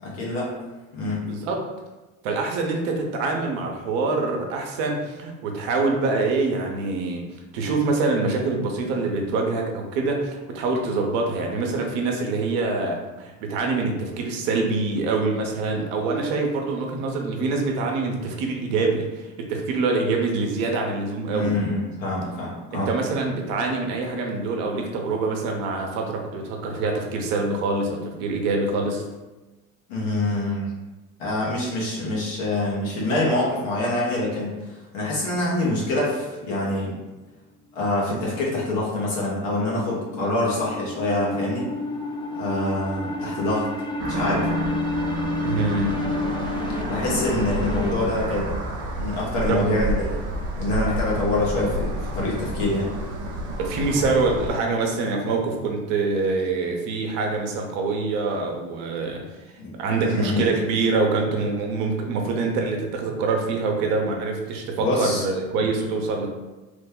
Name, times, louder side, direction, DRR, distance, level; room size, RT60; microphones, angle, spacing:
voice 1, 0.0-0.5 0.9-1.2 21.3-22.9 29.9-30.6 31.2-36.9 37.7-41.7 42.4-43.7 44.1-44.5 46.8-48.5 49.0-50.2 50.6-52.9 59.6-59.7 60.0-60.4 64.8-65.2 65.6-65.7, left 2 dB, 80° left, -4 dB, 1.3 m, -25 dB
voice 2, 1.3-1.6 2.2-7.3 7.5-21.6 22.7-29.0 45.4-46.1 49.5-49.8 53.6-59.2 59.8-66.3, right 3 dB, 70° right, 1 dB, 0.8 m, -25 dB
reverse phase quantum, 39.5-47.9, left 2 dB, 15° left, 0.3 m, -31 dB
sound 1, 44.0-54.5, right 1 dB, 40° right, 0.7 m, -29 dB
3.1 x 2.2 x 3.5 m, 1.1 s
hypercardioid pair, 75°, 38 cm